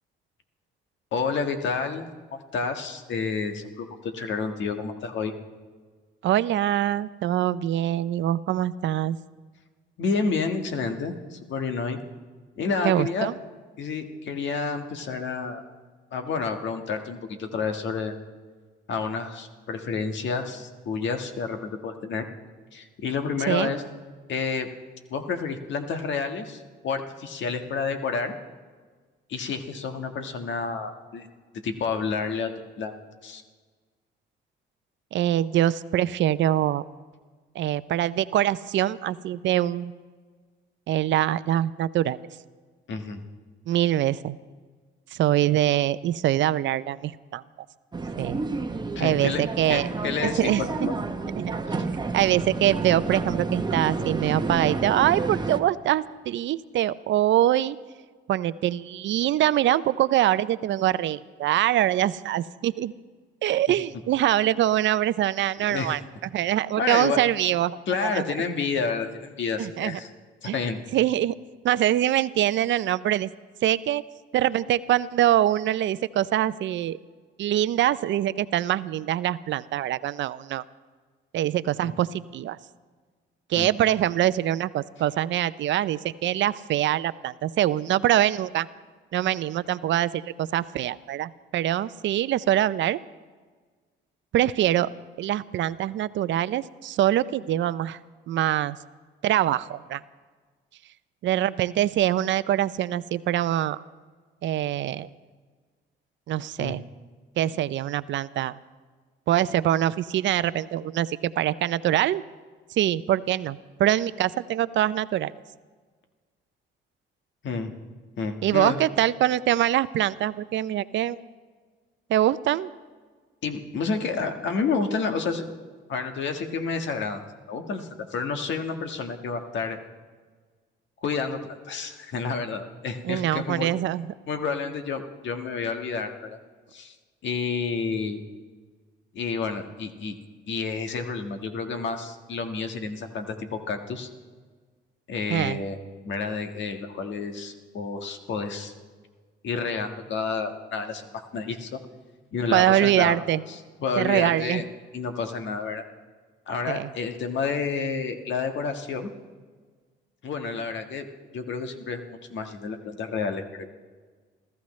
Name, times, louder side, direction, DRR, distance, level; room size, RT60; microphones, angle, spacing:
voice 1, 1.1-5.3 10.0-12.0 12.6-13.3 13.8-15.6 16.1-18.1 18.9-22.2 22.7-23.8 24.3-24.7 25.1-28.3 29.3-31.3 31.6-32.5 32.8-32.9 33.2-33.4 42.9-43.2 48.9-49.4 49.7-50.9 65.7-66.0 66.8-67.2 67.9-70.1 70.4-70.8 81.8-81.9 83.5-83.8 106.6-106.8 117.4-117.7 118.2-118.8 123.4-125.4 125.9-127.2 127.5-129.8 131.0-131.4 131.7-133.7 134.3-136.4 136.7-136.9 137.2-138.2 139.1-140.1 140.5-144.1 145.1-145.8 146.0-148.7 149.4-151.8 152.3-153.2 153.5-154.6 154.9-155.8 156.5-159.1 160.2-161.1 161.3-163.7, left 5 dB, 70° left, 6 dB, 1.5 m, -30 dB
voice 2, 6.2-9.2 12.8-13.3 23.5-23.7 35.1-36.8 37.5-39.9 40.9-42.2 43.7-44.4 45.1-47.4 48.2-48.4 49.0-49.9 50.2-50.7 51.4-51.5 52.1-57.8 58.3-62.9 63.4-66.0 66.3-67.8 68.0-68.2 69.6-70.0 70.4-70.6 70.9-71.3 71.6-73.3 73.6-74.0 74.3-77.0 77.4-80.6 81.3-82.6 83.5-88.7 89.1-93.0 94.3-94.9 95.2-98.0 98.3-98.8 99.2-100.0 101.2-103.8 104.4-105.1 106.3-106.8 107.4-108.6 109.3-112.2 112.7-115.3 118.4-121.2 122.1-122.7 133.0-134.1 145.3-145.6 152.5-153.4 154.0-154.6 156.7-156.9, right 12 dB, 70° right, 16 dB, 0.5 m, -24 dB
sound 1, 47.9-55.6, right 3 dB, 20° right, 1.0 m, -30 dB
27.5 x 14.5 x 3.2 m, 1.5 s
cardioid pair, 90°, 20 cm